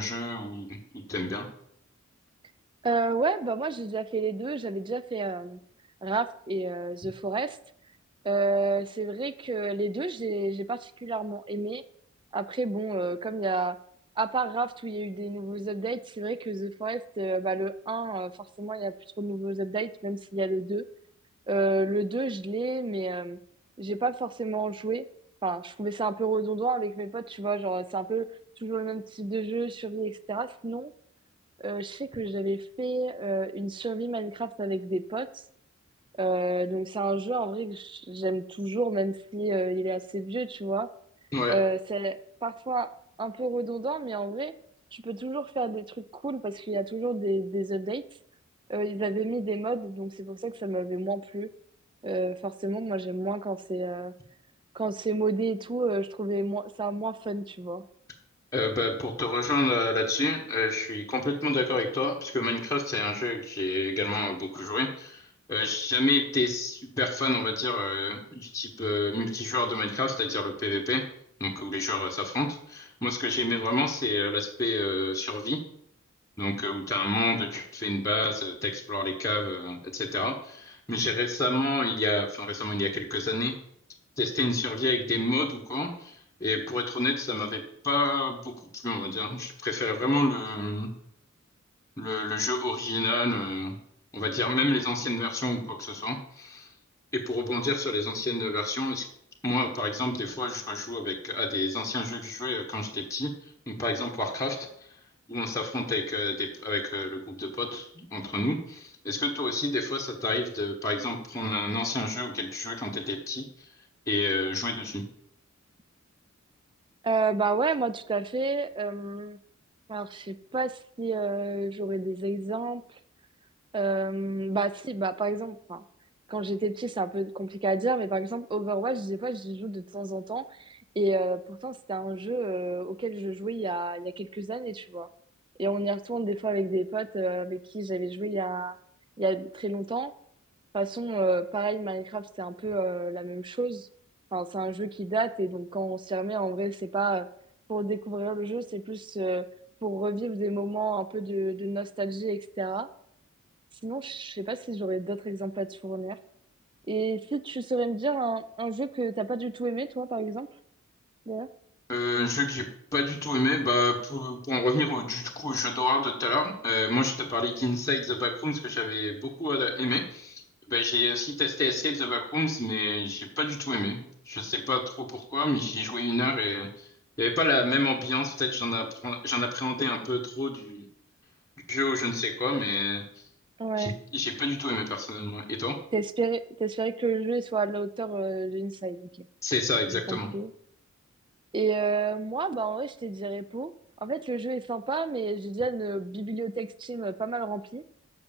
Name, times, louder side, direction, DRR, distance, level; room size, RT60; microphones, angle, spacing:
voice 1, 0.0-1.5 41.3-41.5 58.5-65.2 65.5-71.0 71.4-75.6 76.4-83.5 84.2-86.1 86.4-90.9 92.0-93.8 94.1-96.7 97.1-99.1 99.4-103.3 103.7-104.6 105.3-113.4 114.1-115.0 161.9-170.4 170.7-176.7 177.2-180.9 181.7-183.0 183.8-185.8 189.4-190.3, left 2 dB, 15° left, 0 dB, 1.2 m, -29 dB
voice 2, 2.8-5.6 6.0-7.6 8.2-11.8 12.3-13.8 14.2-18.3 18.6-20.8 21.5-23.4 23.8-25.1 25.4-28.3 28.6-30.9 31.6-35.4 36.2-40.9 41.5-42.9 43.2-44.5 44.9-48.0 48.7-51.5 52.0-54.1 54.7-57.8 117.0-119.4 119.9-122.8 123.7-125.8 126.3-135.1 135.6-138.8 139.2-140.1 140.7-143.9 144.3-147.3 147.7-149.5 149.8-152.9 153.8-156.2 156.9-160.5 161.3-161.5 183.6-184.0 185.9-189.3 189.9-190.5 191.5-193.7 194.0-197.8, right 3 dB, 25° right, 14 dB, 0.4 m, -30 dB
7.8 x 6.1 x 7.2 m, 0.69 s
head